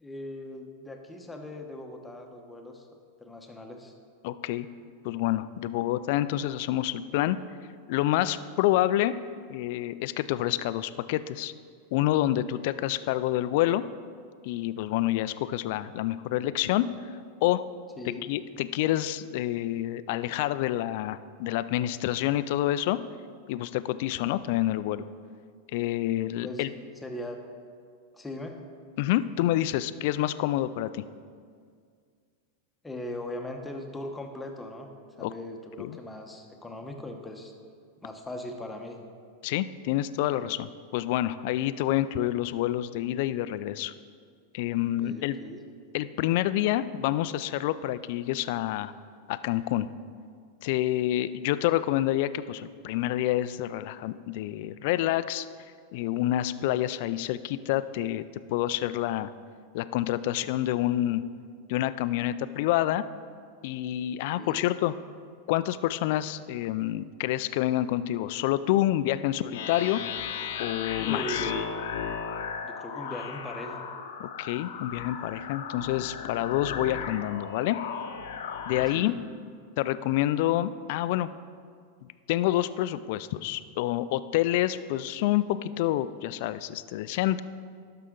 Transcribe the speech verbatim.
Eh, de aquí sale de Bogotá los vuelos internacionales. Ok, pues bueno, de Bogotá entonces hacemos el plan. Lo más probable eh, es que te ofrezca dos paquetes. Uno donde tú te hagas cargo del vuelo y pues bueno, ya escoges la, la mejor elección. O te, Sí, qui- te quieres eh, alejar de la, de la administración y todo eso y pues te cotizo, ¿no? También el vuelo. Eh, el, pues el- sería, sí, dime. Ujú, tú me dices, ¿qué es más cómodo para ti? Eh, obviamente el tour completo, ¿no? Sale yo Ok. creo que más económico y pues más fácil para mí. Sí, tienes toda la razón. Pues bueno, ahí te voy a incluir los vuelos de ida y de regreso. Ok, Em, ok. el, el primer día vamos a hacerlo para que llegues a, a Cancún. Te- yo te recomendaría que pues el primer día es de, relaja- de relax, eh, unas playas ahí cerquita, te, te puedo hacer la, la contratación de un, de una camioneta privada. Y, ah, por Sí. cierto, ¿cuántas personas em, crees que vengan contigo? ¿Solo tú, un viaje en solitario o más? Eh, yo creo que un viaje en pareja. Ok, un viaje en pareja. Entonces, para dos voy agendando, ¿vale? De ahí Sí. te recomiendo, ah, bueno, tengo dos presupuestos. O- hoteles, pues son un poquito, ya sabes, este, decentes.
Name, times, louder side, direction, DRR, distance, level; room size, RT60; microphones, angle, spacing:
voice 1, 0.0-2.9 3.2-3.9 13.0-13.1 18.0-18.2 26.4-27.4 28.1-28.6 32.8-34.9 35.2-37.5 38.0-39.0 45.0-45.6 64.4-64.6 71.0-71.7 72.6-73.8 78.9-79.2, left 1 dB, 10° left, 3 dB, 1.0 m, -39 dB
voice 2, 4.2-4.7 5.0-7.4 7.9-9.1 9.5-11.5 11.9-13.9 14.4-16.9 17.4-17.6 18.3-23.0 23.5-25.0 25.7-26.7 29.0-31.0 35.2-35.3 35.8-36.0 39.4-43.9 44.5-45.4 45.9-48.9 49.3-49.9 50.6-55.5 55.9-59.3 59.7-61.2 61.7-63.1 63.6-64.9 65.5-70.0 70.6-71.5 74.2-77.8 78.7-79.2 79.8-81.3 82.3-87.4, left 14 dB, 60° left, 14 dB, 0.3 m, -28 dB
sound 1, 69.5-79.0, left 7 dB, 80° left, 0.8 m, -36 dB
12.0 x 5.7 x 3.8 m, 2.1 s
hypercardioid pair, 120°, 0 cm